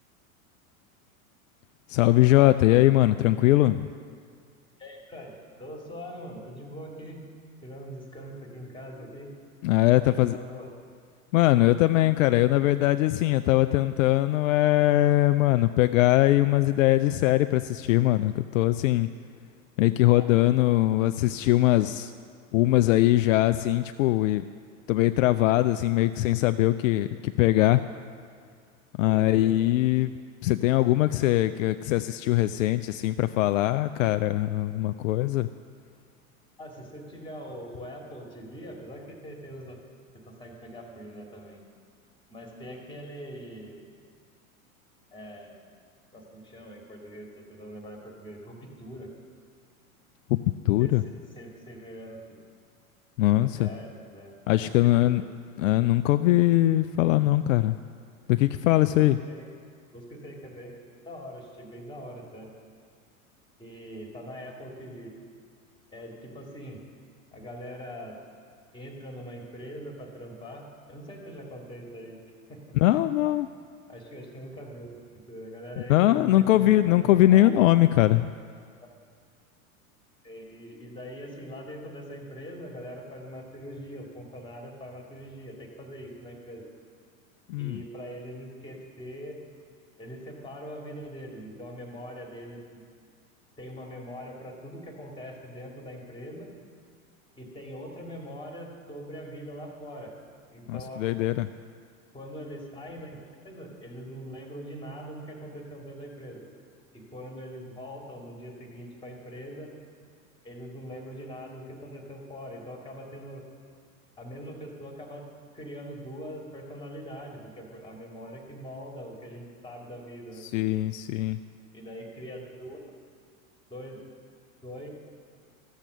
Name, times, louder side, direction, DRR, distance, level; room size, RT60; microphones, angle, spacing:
voice 1, 1.9-3.9 9.6-10.4 11.3-19.1 19.8-22.1 22.5-24.5 24.9-27.8 29.0-30.1 30.4-35.5 50.3-51.0 53.2-53.7 54.5-55.2 55.6-57.8 58.3-59.2 72.7-73.5 75.9-78.3 87.5-87.8 100.7-101.5 120.5-121.4, left 16 dB, 65° left, 11 dB, 0.5 m, -21 dB
voice 2, 4.8-7.3 7.6-9.3 10.0-10.7 20.2-20.5 21.7-21.8 29.0-29.6 36.6-39.8 40.1-41.6 42.3-43.9 45.1-45.7 46.1-49.1 50.8-52.4 53.4-55.2 58.8-59.0 59.3-59.5 59.9-62.5 63.6-65.2 65.9-66.8 67.3-68.2 68.7-72.2 72.5-72.6 73.9-77.5 80.2-86.7 87.6-89.4 90.0-92.8 93.6-96.5 97.4-100.1 100.5-101.0 102.1-103.1 103.4-106.5 106.9-109.7 110.4-113.4 114.2-115.2 115.5-120.4 121.7-122.8 123.7-124.1 124.6-124.9, equal, 10° left, 0 dB, 2.5 m, -42 dB
14.0 x 7.3 x 6.7 m, 2.1 s
hypercardioid pair, 100°, 42 cm